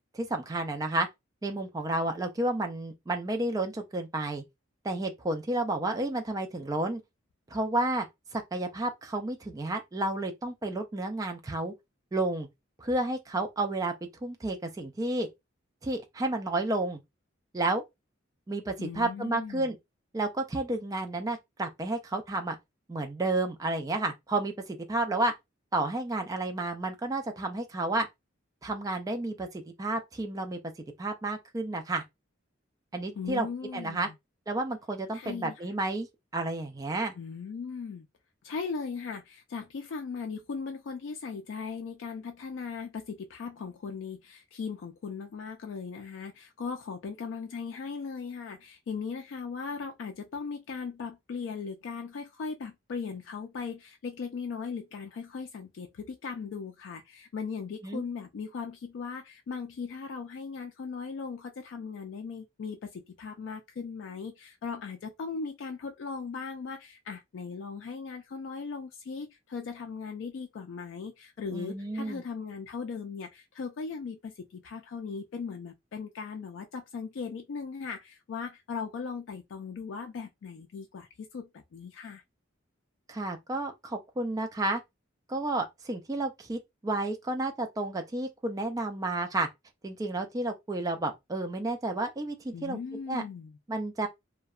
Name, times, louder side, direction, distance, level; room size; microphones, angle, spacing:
voice 1, 0.1-1.1 1.4-4.4 4.8-7.0 7.5-8.1 8.3-11.7 12.1-12.5 12.8-13.9 14.2-15.3 15.8-17.0 17.5-17.8 18.5-19.8 20.1-22.6 22.9-25.3 25.7-28.1 28.6-30.6 31.0-32.0 32.9-33.5 33.7-34.1 34.5-36.1 36.3-37.1 57.8-58.0 71.5-72.2 83.1-84.8 85.3-89.5 89.8-92.8 93.1-93.2 93.7-94.1, right 2 dB, 20° right, 0.3 m, -31 dB
voice 2, 18.8-19.7 33.1-34.1 35.1-35.6 37.2-38.1 38.4-82.2 92.5-93.6, left 5 dB, 65° left, 0.3 m, -38 dB
2.6 x 2.1 x 2.3 m
head